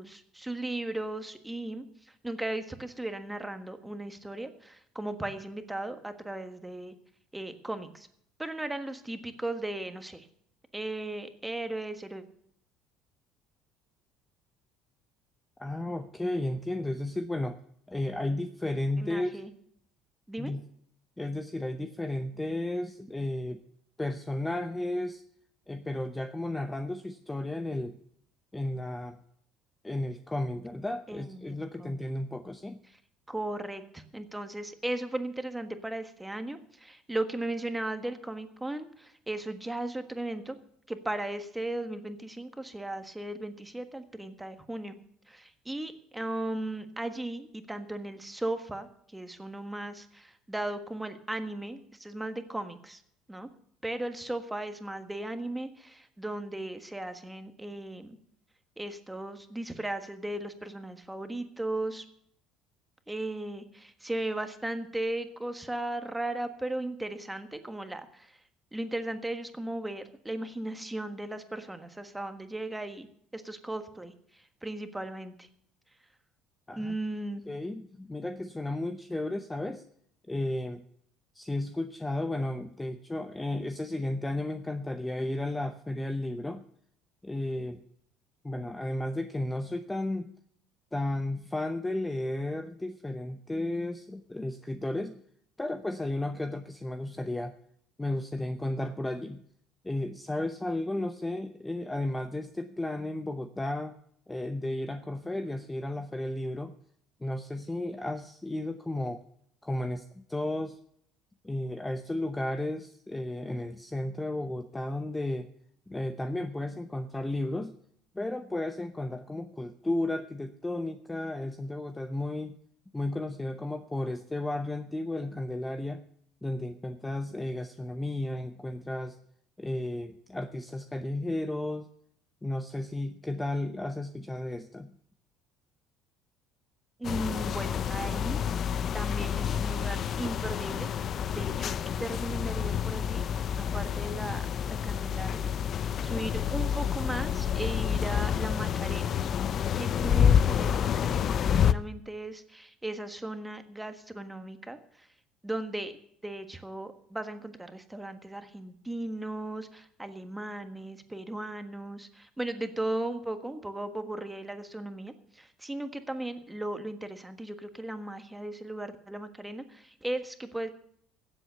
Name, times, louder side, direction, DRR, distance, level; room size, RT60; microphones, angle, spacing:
voice 1, 0.0-6.9 7.3-8.1 8.4-10.3 10.7-12.2 19.0-19.5 20.3-20.5 31.1-31.9 32.9-33.0 33.3-40.6 40.9-45.0 45.3-53.0 53.3-53.5 53.8-58.2 58.8-62.0 63.1-68.4 68.7-73.1 73.3-75.5 76.7-77.4 137.0-138.4 138.9-140.9 141.3-143.2 143.6-149.2 149.7-155.1 155.4-156.0 156.2-170.7, right 1 dB, 10° right, 8 dB, 1.5 m, -37 dB
voice 2, 15.6-17.6 17.9-19.4 20.4-20.6 21.2-23.6 24.0-25.2 25.7-28.0 28.5-29.2 29.8-32.8 76.7-77.0 77.5-79.8 80.3-80.8 81.3-86.6 87.2-87.8 88.4-90.3 90.9-95.1 95.6-97.5 98.0-99.4 99.8-103.9 104.3-106.7 107.2-109.2 109.6-110.8 111.4-115.5 115.9-117.7 118.1-122.5 122.9-126.0 126.4-129.2 129.6-131.9 132.4-134.9, left 1 dB, 10° left, 9 dB, 0.8 m, -33 dB
sound 1, 137.0-151.7, left 8 dB, 45° left, 0.6 m, -28 dB
15.5 x 7.9 x 6.8 m, 0.65 s
cardioid pair, 115°, 0 cm